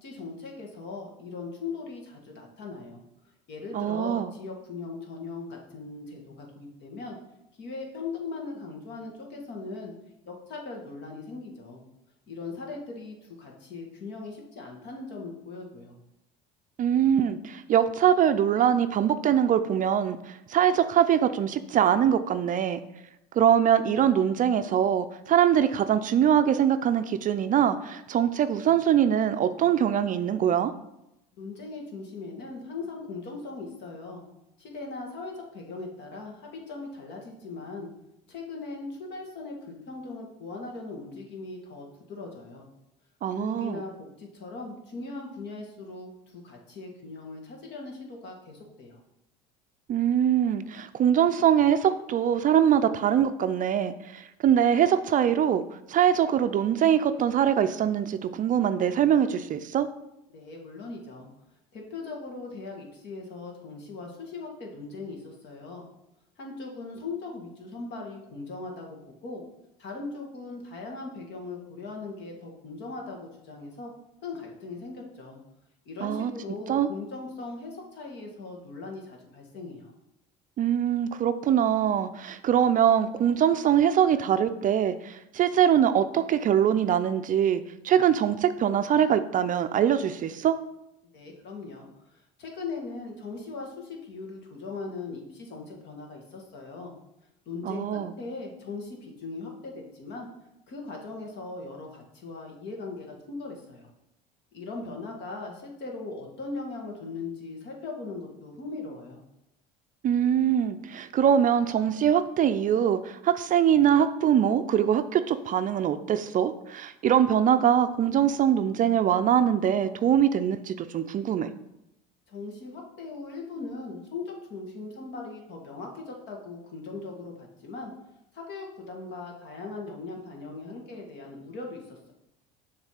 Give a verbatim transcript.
복지 정책에서 이런 충돌이 자주 나타나요. 예를 들어 아, 지역 균형 전형 같은 제도가 도입되면 기회 평등만을 강조하는 쪽에서는 역차별 논란이 생기죠. 이런 사례들이 두 가치의 균형이 쉽지 않다는 점을 보여줘요. 음, 역차별 논란이 반복되는 걸 보면 사회적 합의가 좀 쉽지 않은 것 같네. 그러면 이런 논쟁에서 사람들이 가장 중요하게 생각하는 기준이나 정책 우선순위는 어떤 경향이 있는 거야? 논쟁의 중심에는 항상 공정성이 있어요. 시대나 사회적 배경에 따라 합의점이 달라지지만 최근엔 출발선의 불평등을 보완하려는 움직임이 더 두드러져요. 교육이나 아. 복지처럼 중요한 분야일수록 두 가치의 균형을 찾으려는 시도가 계속돼요. 음, 공정성의 해석도 사람마다 다른 것 같네. 근데 해석 차이로 사회적으로 논쟁이 컸던 사례가 있었는지도 궁금한데 설명해 줄 수 있어? 네, 물론이죠. 대표적으로 대학 입시에서 정시와 수시 확대 논쟁이 있었어요. 한쪽은 성적 위주 선발이 공정하다고 보고, 다른 쪽은 다양한 배경을 고려하는 게 더 공정하다고 주장해서 큰 갈등이 생겼죠. 이런 아, 식으로 진짜? 공정성 해석 차이에서 논란이 자주 발생해요. 음, 그렇구나. 그러면 공정성 해석이 다를 때 실제로는 어떻게 결론이 나는지 최근 정책 변화 사례가 있다면 알려줄 수 있어? 네, 그럼요. 최근에는 정시와 수시 비율을 조정하는 입시 정책 변화가 있었어요. 논쟁 아. 끝에 정시 비중이 확대됐지만 그 과정에서 여러 가치와 이해관계가 충돌했어요. 이런 변화가 실제로 어떤 영향을 줬는지 살펴보는 것도 흥미로워요. 음, 그러면 정시 확대 이후 학생이나 학부모, 그리고 학교 쪽 반응은 어땠어? 이런 변화가 공정성 논쟁을 완화하는데 도움이 됐는지도 좀 궁금해. 정시 확대 후 일부는 성적 중심 선발이 더 명확해졌다고 긍정적으로 봤지만 사교육 부담과 다양한 역량 반영의 한계에 대한 우려도 있었어요.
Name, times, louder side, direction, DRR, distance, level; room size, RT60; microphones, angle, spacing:
voice 1, 0.0-3.0 3.5-7.2 7.6-9.9 10.3-11.8 12.3-15.9 31.3-34.2 34.6-37.9 38.3-42.7 43.3-43.9 44.2-49.0 60.3-61.3 61.7-65.8 66.4-69.0 69.2-69.4 69.8-73.9 74.2-75.4 75.9-79.9 91.1-96.9 97.5-100.3 100.7-103.9 104.5-109.2 122.3-127.9 128.3-132.1, left 3 dB, 60° left, 0 dB, 1.8 m, -39 dB
voice 2, 3.7-4.3 16.8-22.8 23.3-30.7 43.2-43.8 49.9-55.6 55.9-59.9 76.0-76.3 76.7-76.9 80.6-90.5 97.6-98.1 110.0-121.5, right 9 dB, 40° right, 10 dB, 0.4 m, -23 dB
6.9 x 3.3 x 5.8 m, 0.86 s
hypercardioid pair, 80°, 21 cm